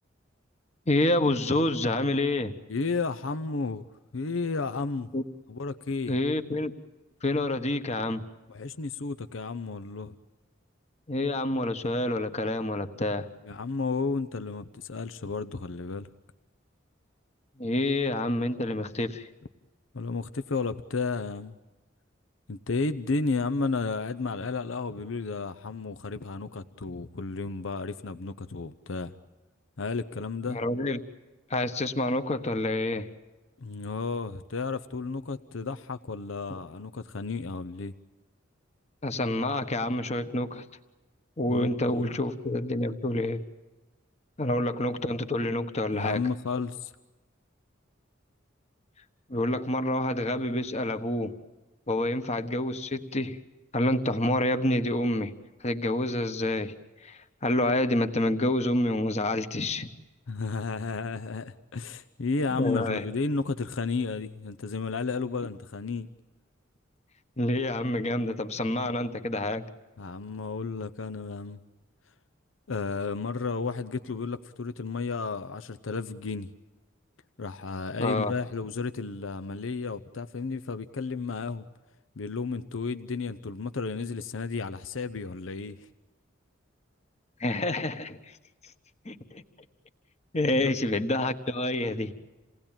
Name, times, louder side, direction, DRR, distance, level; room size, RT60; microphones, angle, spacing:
voice 1, 0.9-2.5 5.1-5.2 6.1-6.7 7.2-8.2 11.1-13.3 17.6-19.3 30.5-31.0 31.5-33.1 36.5-36.6 39.0-40.7 41.4-43.4 44.4-46.2 49.3-51.3 51.9-53.4 53.7-55.3 55.6-56.7 57.0-59.9 62.5-63.0 67.4-69.6 78.0-78.3 87.4-88.4 89.0-89.4 90.3-92.1, left 1 dB, 35° left, 8 dB, 1.3 m, -28 dB
voice 2, 2.7-3.8 4.1-5.1 5.5-6.1 8.5-10.2 13.5-16.1 19.9-21.5 22.5-29.1 29.8-30.6 33.6-37.9 41.5-41.7 42.0-42.2 45.9-46.9 60.3-66.1 70.0-71.6 72.7-76.5 77.4-81.7 82.2-85.9 90.6-90.7, left 4 dB, 85° left, 12 dB, 0.8 m, -32 dB
28.5 x 18.5 x 8.9 m, 1.2 s
head